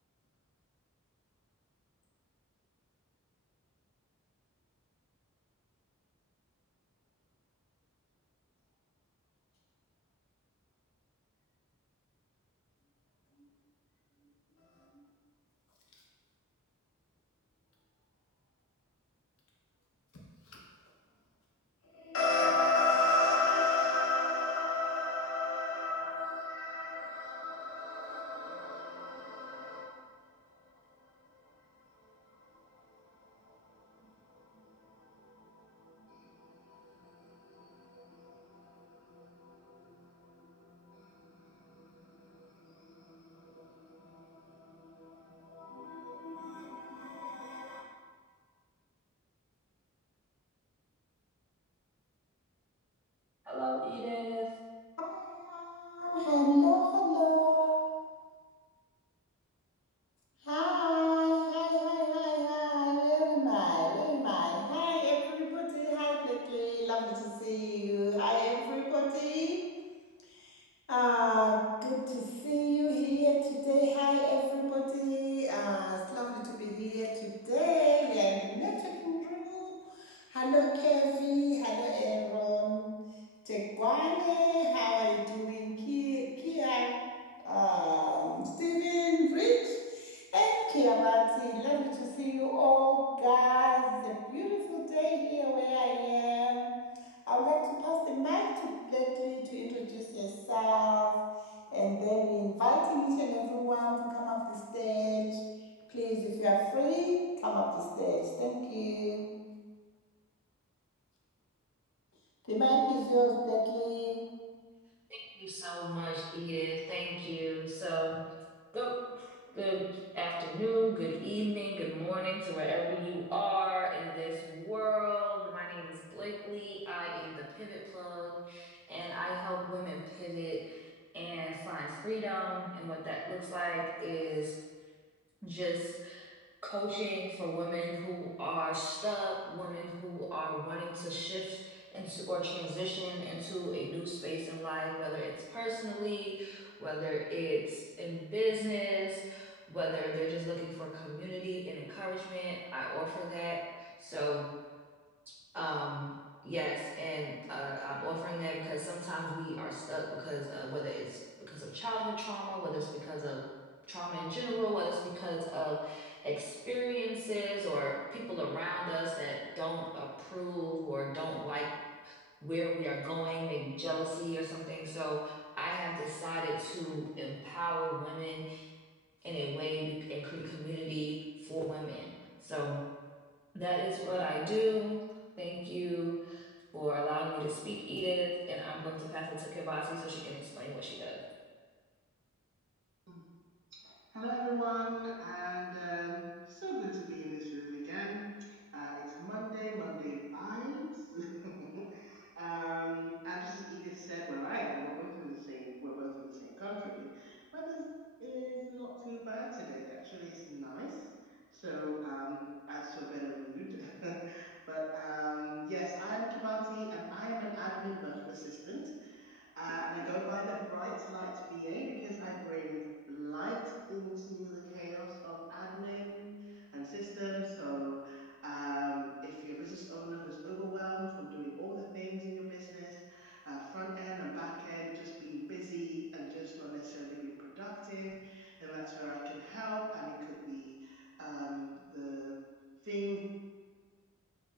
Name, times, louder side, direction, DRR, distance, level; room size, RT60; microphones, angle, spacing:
voice 1, 22.0-29.9 37.6-37.7 38.2-38.4 43.5-43.7 44.1-44.2 44.8-47.8 55.0-58.0 60.4-69.6 70.9-79.7 80.0-82.9 83.5-87.0 87.4-96.7 97.3-101.1 101.7-105.4 105.9-109.3 112.5-114.2, left 1 dB, 70° left, -2 dB, 0.8 m, -30 dB
voice 2, 53.4-54.5 115.1-118.2 118.7-119.8 120.1-134.5 135.4-136.3 136.6-154.4 155.3-156.1 156.4-161.2 161.5-163.4 163.9-171.7 172.0-172.2 172.4-178.7 179.2-182.1 182.4-182.8 183.5-185.0 185.4-186.5 186.7-191.2, right 1 dB, 10° right, -7 dB, 0.8 m, -36 dB
voice 3, 193.8-198.2 198.5-207.8 208.2-211.0 211.5-242.3 242.8-243.2, right 1 dB, 55° right, -5 dB, 1.1 m, -41 dB
6.4 x 3.0 x 2.4 m, 1.5 s
head